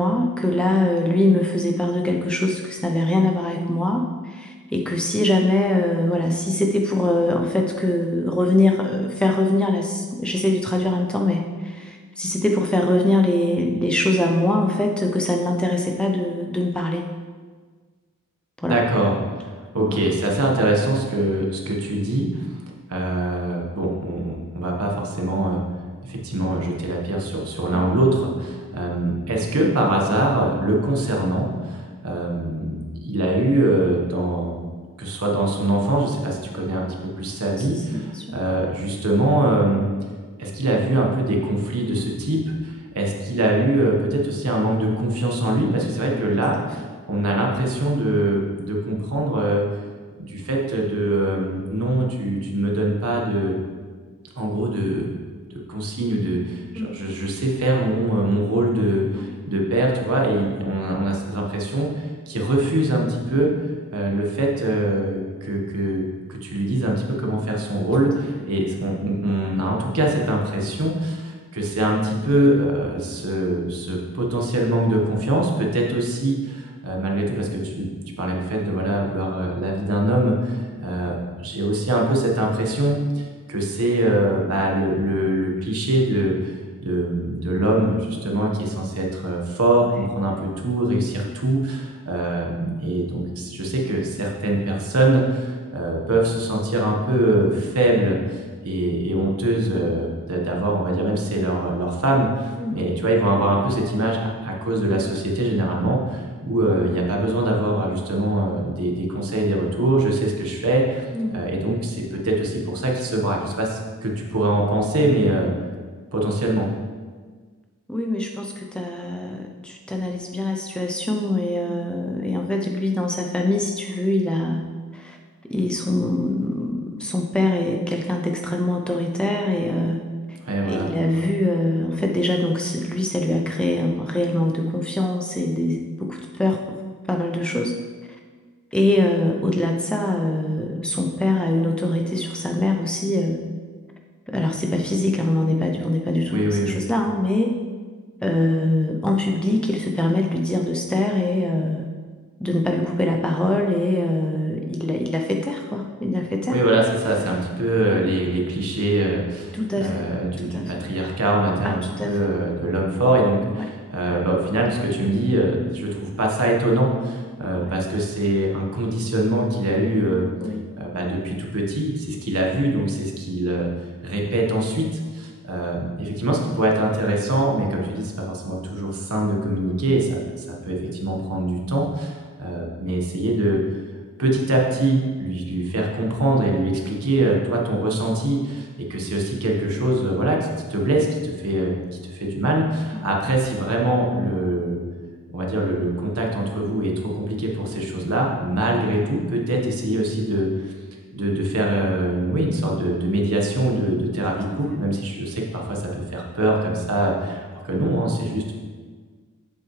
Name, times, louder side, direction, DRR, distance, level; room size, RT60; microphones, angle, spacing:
voice 1, 0.0-4.0 4.3-17.0 18.6-18.8 19.8-20.0 27.7-28.2 37.6-38.3 46.1-46.3 56.8-57.0 59.1-59.4 89.7-89.9 102.6-102.9 111.1-111.5 117.9-124.6 124.9-125.2 125.5-130.0 130.3-130.4 130.7-136.8 137.1-137.7 138.7-143.4 144.3-147.6 148.2-151.8 152.4-156.6 159.6-160.1 160.5-160.8 161.6-162.3 163.5-163.7 167.5-167.7 170.4-170.6 192.9-193.1, left 1 dB, 5° left, 1 dB, 0.5 m, -23 dB
voice 2, 18.7-19.5 19.7-22.5 22.9-25.6 26.0-34.6 35.0-39.9 40.4-49.6 50.2-53.6 54.4-55.1 55.7-63.5 63.9-86.5 86.8-111.0 111.3-115.5 116.1-116.7 130.4-130.9 146.3-146.8 156.5-170.3 170.8-173.7 174.0-174.9 175.1-183.6 184.2-190.4 190.7-191.8 192.1-194.8 195.3-200.7 201.1-208.5, right 1 dB, 85° right, 0 dB, 1.3 m, -23 dB
7.4 x 7.3 x 3.2 m, 1.5 s
head